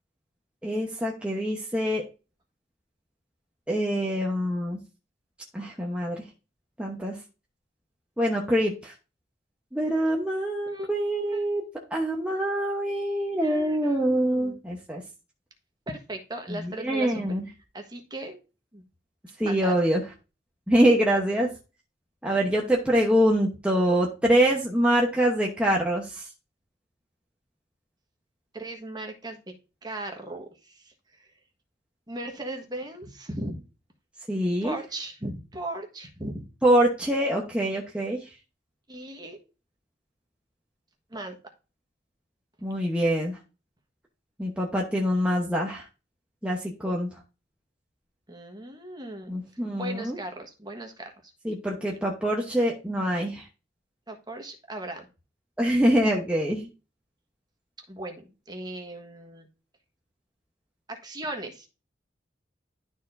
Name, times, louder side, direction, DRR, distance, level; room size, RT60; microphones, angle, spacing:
voice 1, 0.6-2.0 3.7-4.8 5.5-6.2 6.8-7.1 8.2-8.9 9.7-11.6 11.9-15.0 16.5-17.5 19.4-20.0 20.7-21.5 22.2-26.3 34.3-34.7 36.6-38.2 42.6-43.4 44.4-45.9 46.4-47.1 49.3-50.2 51.4-53.5 55.6-56.7, equal, 5° right, -2 dB, 0.9 m, -25 dB
voice 2, 13.4-14.6 15.9-17.2 17.7-18.4 18.7-18.8 19.4-19.8 28.5-29.5 29.8-31.3 32.1-33.6 34.6-36.5 38.9-39.4 41.1-41.4 48.3-49.3 49.7-51.1 54.1-55.1 57.9-59.5 60.9-61.7, right 1 dB, 20° right, 4 dB, 1.3 m, -37 dB
12.0 x 4.4 x 2.6 m, 0.31 s
head